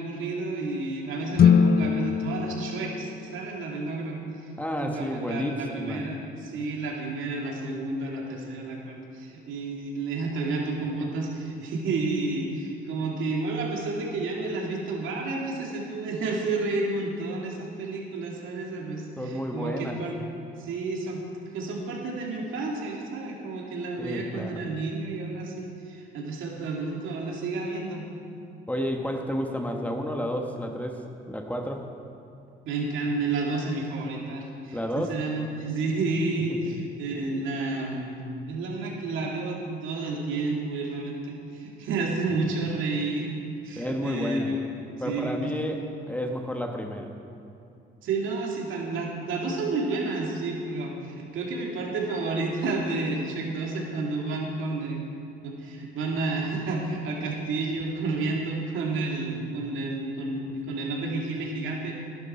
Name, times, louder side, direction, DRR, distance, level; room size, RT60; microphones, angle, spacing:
voice 1, 0.0-4.5 4.8-20.2 20.6-21.2 21.5-28.1 32.7-38.2 38.5-44.6 45.0-45.5 48.0-55.0 55.4-62.1, right 3 dB, 85° right, -1 dB, 2.4 m, -31 dB
sound 1, 1.4-3.8, left 7 dB, 50° left, 0.4 m, -22 dB
voice 2, 4.6-6.0 11.0-11.1 19.2-20.0 24.0-24.6 28.7-31.9 34.7-35.2 36.5-36.8 43.8-44.6 45.0-45.8 46.1-47.1, equal, 5° left, 3 dB, 1.3 m, -31 dB
14.5 x 11.5 x 4.3 m, 2.7 s
cardioid pair, 90°, 20 cm